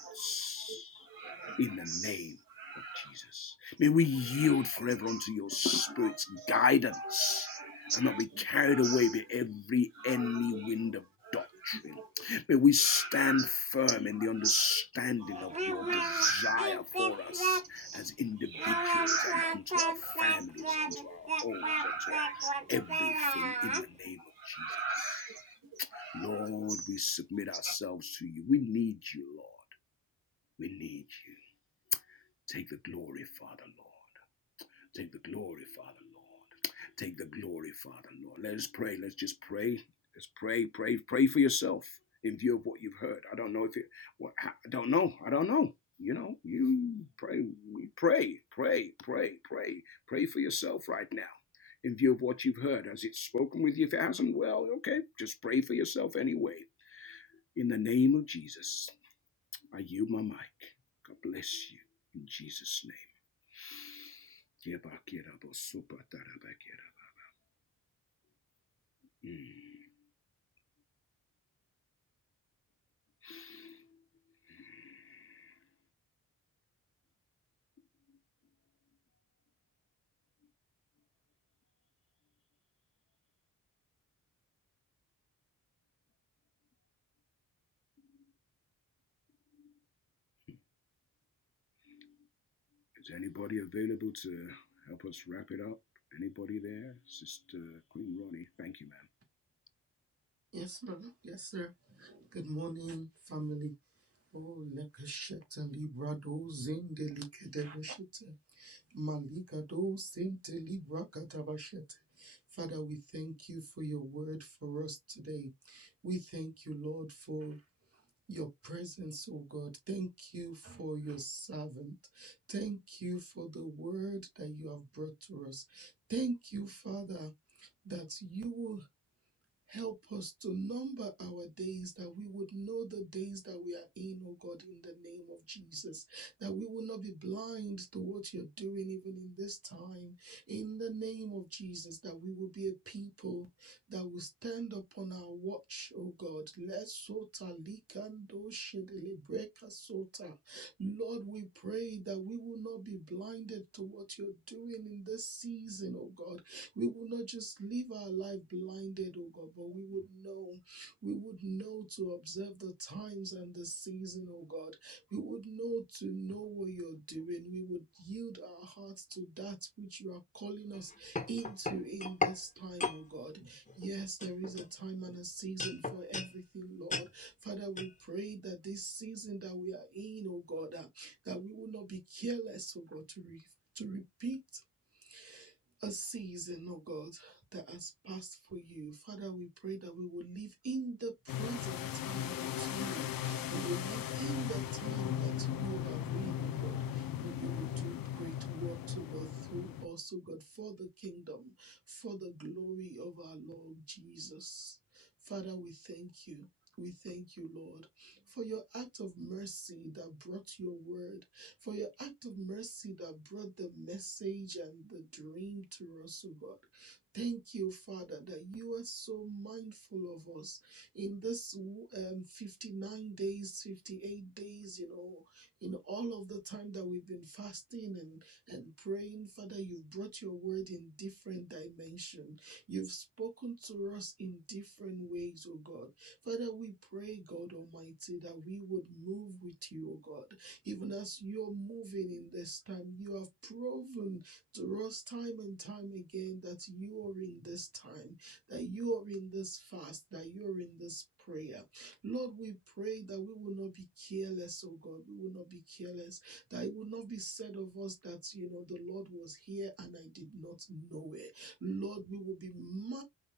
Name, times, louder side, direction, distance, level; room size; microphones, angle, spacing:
voice 1, 0.0-1.1 1.6-2.3 2.9-7.5 8.0-8.1 8.4-11.0 11.3-13.4 13.7-19.1 19.8-19.9 20.2-21.6 22.1-22.2 22.7-24.2 24.4-24.6 25.8-29.5 30.6-31.4 32.5-33.7 34.9-35.9 36.6-39.8 40.2-41.9 42.2-45.7 46.0-51.4 51.6-56.6 56.9-57.3 57.6-58.9 59.7-60.7 61.2-61.8 62.1-63.0 63.5-64.4 64.6-67.3 69.2-69.8 73.2-73.8 74.6-75.5 93.0-95.8 96.1-99.0, left 6 dB, 40° left, 0.7 m, -33 dB
voice 2, 0.6-3.3 4.0-6.6 6.9-9.2 9.9-10.9 11.2-12.1 12.8-13.5 14.1-14.8 15.2-16.7 17.0-18.1 18.4-23.0 23.3-26.9 27.6-27.7, right 4 dB, 75° right, 2.4 m, -39 dB
Speech, 15.3-16.3 16.6-17.6 17.9-18.0 18.5-22.6 22.9-23.8, right 3 dB, 20° right, 1.3 m, -32 dB
voice 3, 100.5-103.7 104.3-111.8 112.2-117.6 118.3-127.3 127.6-128.9 129.7-183.5 183.7-184.4 185.0-185.5 185.8-206.5 206.8-263.0, right 3 dB, 40° right, 3.0 m, -42 dB
sound 1, 170.7-172.4 172.8-173.0 173.7-173.9 174.2-175.2 175.6-176.3 176.9-177.1 177.8-177.9, left 3 dB, 20° left, 1.7 m, -36 dB
sound 2, 191.3-199.9, left 10 dB, 80° left, 0.6 m, -37 dB
5.7 x 3.2 x 2.4 m
supercardioid pair, 50°, 34 cm